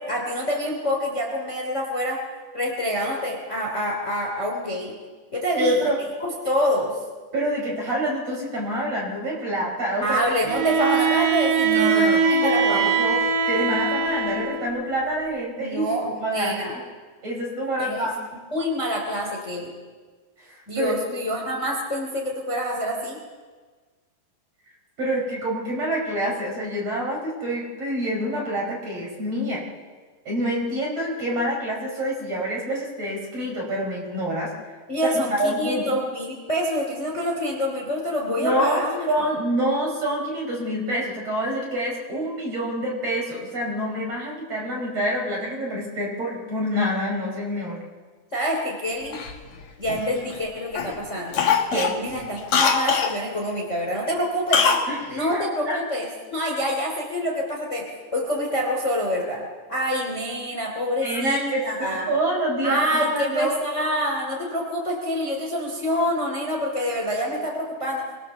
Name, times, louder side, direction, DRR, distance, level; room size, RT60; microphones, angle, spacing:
voice 1, 0.1-2.2 2.5-4.9 5.3-5.8 6.2-7.0 10.0-12.9 15.6-16.7 17.8-18.1 18.5-19.7 20.7-23.2 34.9-39.1 48.3-49.2 49.8-51.4 52.0-54.7 55.1-62.1 62.6-68.0, equal, 20° left, -1 dB, 3.1 m, -26 dB
voice 2, 5.5-6.0 7.3-10.2 10.8-11.1 11.6-13.2 13.5-15.9 16.2-16.6 17.2-18.1 20.5-20.9 25.0-29.6 30.3-34.5 35.0-36.0 38.4-47.8 51.7-51.9 54.9-55.8 61.0-63.6, right 1 dB, 35° right, -2 dB, 5.7 m, -27 dB
Bowed string instrument, 10.4-14.7, right 5 dB, 75° right, 4.3 m, -22 dB
Cough, 49.1-50.4 50.8-51.0 51.3-53.2 54.5-54.9 55.2-55.3, left 6 dB, 50° left, 2.4 m, -22 dB
25.0 x 21.0 x 7.2 m, 1.5 s
omnidirectional pair, 4.9 m